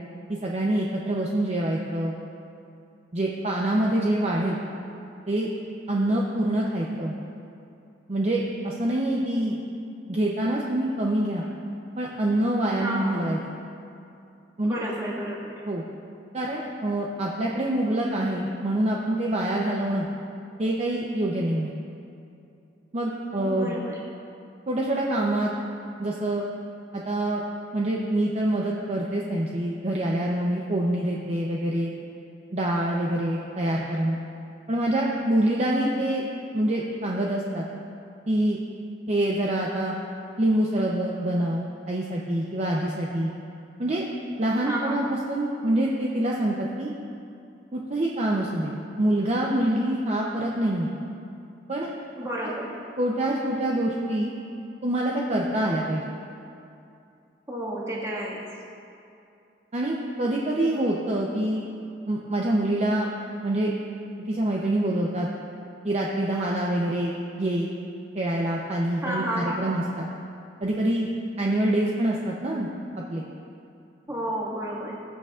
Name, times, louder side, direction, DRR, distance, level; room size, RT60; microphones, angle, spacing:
voice 1, 0.4-2.1 3.1-4.6 5.3-5.5 5.9-7.1 8.1-9.6 10.1-11.4 12.0-13.4 14.6-14.8 15.7-15.8 16.3-20.1 20.6-21.7 22.9-23.7 24.7-25.5 26.0-26.4 26.9-27.4 27.7-31.9 32.5-34.2 34.7-36.2 36.5-37.7 38.3-38.6 39.1-39.9 40.4-43.3 43.8-44.1 44.4-46.9 47.7-48.7 49.0-50.9 51.7-51.9 52.4-52.5 53.0-54.3 54.8-56.0 59.7-61.6 62.1-63.1 63.4-63.7 64.3-65.3 65.8-67.1 67.4-67.7 68.1-70.1 70.6-71.1 71.4-72.7 73.1-73.2, right 1 dB, 35° right, -3 dB, 0.7 m, -25 dB
voice 2, 12.8-13.2 14.6-15.5 23.5-24.0 44.7-45.1 52.2-52.8 57.5-58.6 69.0-69.8 74.1-74.9, right 1 dB, 15° right, -6 dB, 1.8 m, -31 dB
20.5 x 6.8 x 2.4 m, 2.6 s
head